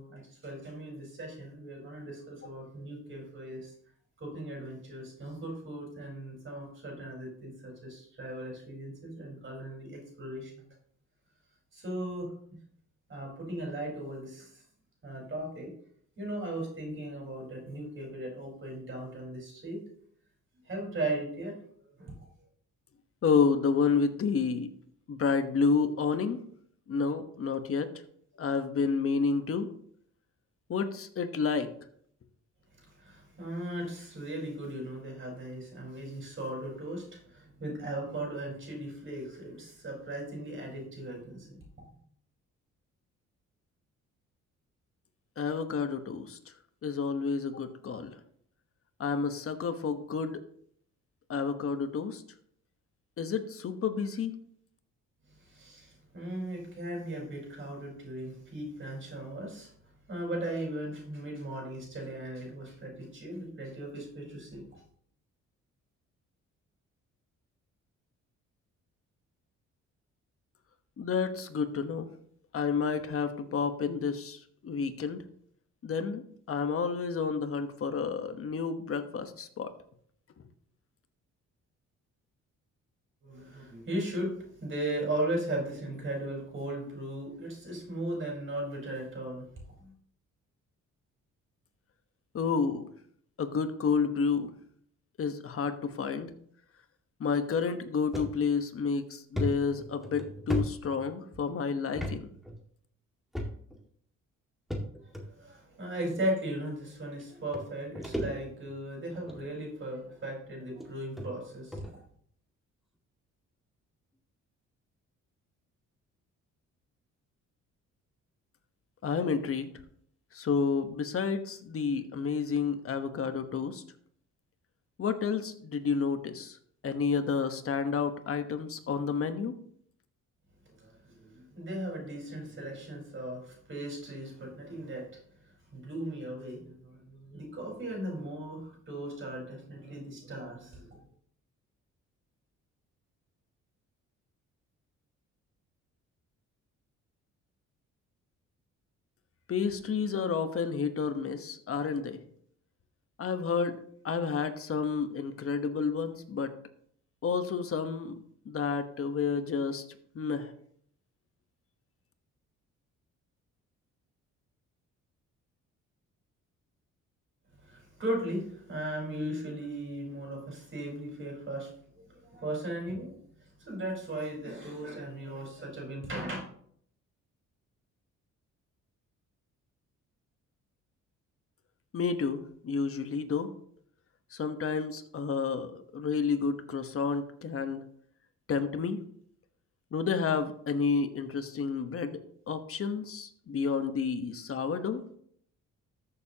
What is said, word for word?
I just welcome you in this session. We are going to discuss about new cafes, cooking adventures, comfort foods, and some of certain other things such as travel experiences and culinary exploration. So, uh, putting a light over this uh, topic, you know, I was thinking about that new cafe that opened downtown the street. Have you tried it yet? Oh, the one with the bright blue awning? No, not yet. I've been meaning to. What's it like? Uh, it's really good, you know. They have this amazing sourdough toast with avocado and chili flakes. It's surprisingly addictive, I can say. Avocado toast is always a good call. I'm a sucker for good avocado toast. Is it super busy? Mm, it can be a bit crowded during peak lunch hours, uh, but I went mid morning yesterday and it was pretty chill, with plenty of space to sit. That's good to know. I might have to pop in this weekend. Then I'm always on the hunt for a new breakfast spot. You should. They always have this incredible cold brew. It's smooth and not bitter at all. Oh, a good cold brew is hard to find. My current go to place makes theirs a bit too strong for my liking. Uh, exactly, you know, this one is perfect. It's like uh, they have really perfected the brewing process. I'm intrigued. So, besides the amazing avocado toast, what else did you notice? Any other standout items on the menu? They have a decent selections of pastries, but nothing that blew me away. The coffee and the more toast are definitely the stars. Pastries are often hit or miss, aren't they? I've heard I've had some incredible ones, but also some that were just meh. Totally, I'm usually more of a savory breakfast person anyway, so that's why the toast and me was such a win for me. Me too, usually though. Sometimes a really good croissant can tempt me. Do they have any interesting bread options beyond the sourdough?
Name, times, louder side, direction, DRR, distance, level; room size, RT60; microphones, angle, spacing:
voice 1, 0.0-3.7 4.2-10.5 11.7-12.3 13.1-14.6 15.0-15.7 16.2-19.8 20.7-21.5 21.8-22.1 33.0-37.0 37.3-41.6 55.5-59.7 60.1-64.6 83.2-84.3 84.6-89.4 89.8-89.9 105.0-111.8 130.7-135.1 135.7-141.0 167.6-173.1 173.6-176.5, right 1 dB, 40° right, -1 dB, 4.5 m, -37 dB
voice 2, 23.2-24.7 25.1-26.4 26.9-27.9 28.4-29.7 30.7-31.7 45.4-46.4 46.8-48.1 49.0-50.4 51.3-52.2 53.2-54.3 71.0-72.1 72.5-75.2 75.8-76.2 76.5-79.7 92.3-92.9 93.4-94.5 95.2-96.3 97.2-102.3 119.0-119.7 120.3-123.8 125.0-126.6 126.8-129.6 149.5-152.2 153.2-153.8 154.0-156.5 157.2-159.8 160.1-160.5 181.9-183.5 184.3-187.8 188.5-189.0 189.9-192.2 192.5-195.0, left 5 dB, 45° left, 8 dB, 1.1 m, -30 dB
sound 1, 98.1-98.3 98.8-98.9 99.4-101.4 101.9-102.2 102.4-102.6 103.3-103.8 104.7-105.2 106.1-106.2 107.2-107.3 107.5-108.7 109.1-109.4 110.2-110.3 110.8-110.9 111.2-111.3 111.7-111.9, equal, ahead, 2.0 m, -35 dB
13.5 x 6.9 x 2.9 m, 0.63 s
cardioid pair, 90°, 30 cm